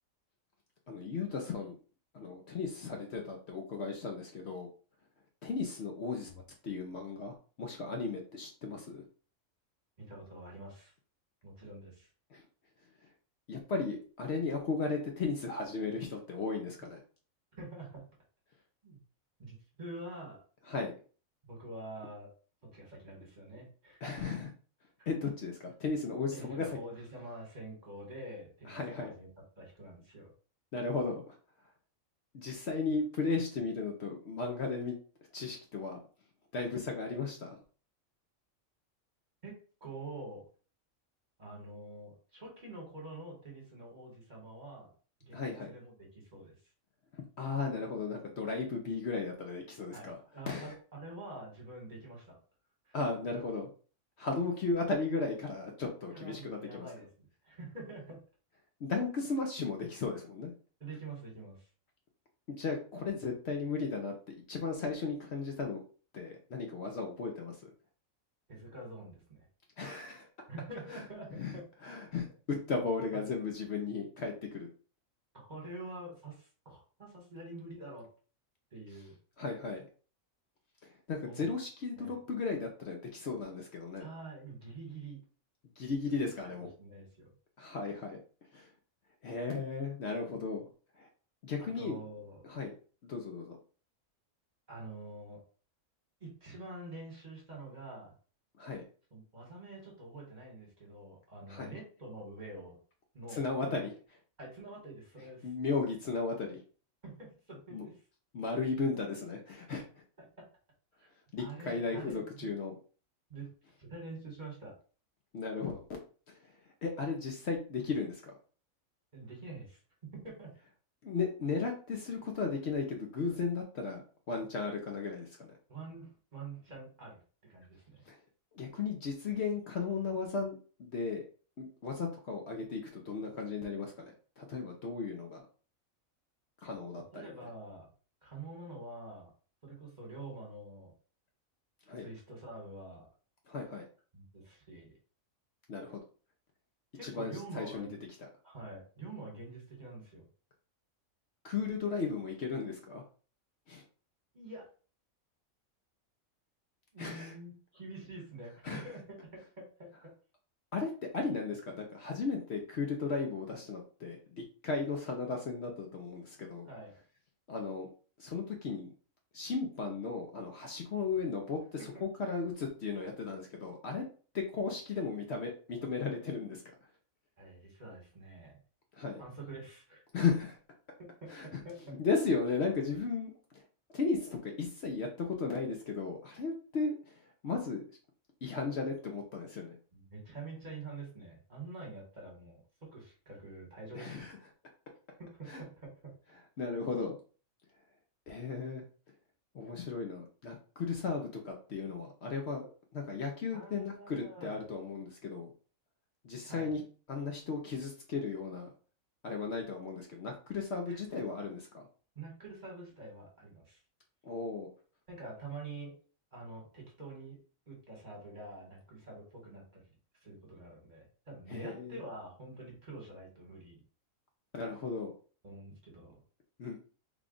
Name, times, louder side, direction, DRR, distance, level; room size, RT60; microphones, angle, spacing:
voice 1, 0.9-1.8 2.1-4.7 5.4-9.0 12.3-12.4 13.5-17.0 20.7-20.9 24.0-24.5 25.1-26.7 28.7-29.1 30.7-31.4 32.3-35.0 35.3-36.0 36.5-37.6 45.3-45.7 47.1-50.2 50.5-50.7 52.9-53.7 54.2-56.9 58.8-60.5 62.5-65.8 66.1-67.7 69.8-70.3 70.9-71.0 71.3-74.7 79.4-79.9 81.1-84.0 85.8-86.7 87.6-88.2 88.5-88.7 89.2-90.7 91.0-91.1 91.4-92.0 92.4-92.7 93.0-93.6 98.6-98.9 101.5-101.7 103.3-103.9 105.4-106.6 107.7-107.9 108.3-109.9 111.3-112.8 115.3-115.8 116.3-116.4 116.8-118.3 121.0-124.0 124.3-125.6 128.1-128.2 128.5-131.2 131.6-135.4 136.6-137.3 141.9-142.1 143.5-143.9 145.7-146.0 147.0-147.9 151.4-153.0 153.7-153.8 157.0-157.3 158.6-158.8 160.7-166.7 167.5-167.9 168.2-168.9 169.3-174.0 174.3-176.6 178.9-179.2 180.1-180.6 181.3-181.6 182.0-183.6 183.9-187.8 188.4-189.7 193.9-194.4 195.5-195.6 196.6-197.2 198.3-198.8 199.5-205.5 206.2-206.8 207.1-208.7 209.2-211.9 214.2-214.7 221.5-222.0 224.5-225.1 226.6-226.8, left 4 dB, 60° left, 2 dB, 0.8 m, -35 dB
voice 2, 10.0-10.9 11.4-12.1 17.5-18.1 18.8-19.0 19.4-20.4 21.5-22.3 22.7-24.0 26.3-29.3 29.6-30.3 39.4-39.5 39.8-40.4 41.4-44.9 45.2-45.9 46.3-46.5 49.9-52.4 52.8-52.9 56.1-58.2 60.8-61.6 68.5-69.5 70.5-71.6 73.1-73.2 75.3-78.1 78.7-79.1 81.2-81.5 82.0-82.2 84.0-85.2 86.5-87.3 91.6-92.4 94.7-95.4 96.2-98.1 99.1-102.8 103.1-103.9 104.4-105.5 107.0-107.9 110.4-110.5 111.0-111.1 111.4-112.5 113.3-113.5 113.8-114.7 119.1-120.5 125.7-128.0 137.1-137.9 138.2-139.3 139.6-140.9 142.0-143.1 144.1-144.9 146.9-148.0 148.4-150.2 154.3-154.7 156.9-159.9 166.6-167.0 171.9-172.0 177.4-178.6 179.2-180.0 181.2-182.0 189.9-194.3 195.2-196.1 203.5-204.7 206.5-206.7 210.9-211.0 212.1-213.8 215.1-215.9 216.3-217.4 217.7-219.9 220.2-223.8 225.4-226.2, right 2 dB, 35° right, -2 dB, 1.3 m, -46 dB
3.5 x 2.3 x 3.8 m, 0.39 s
omnidirectional pair, 1.4 m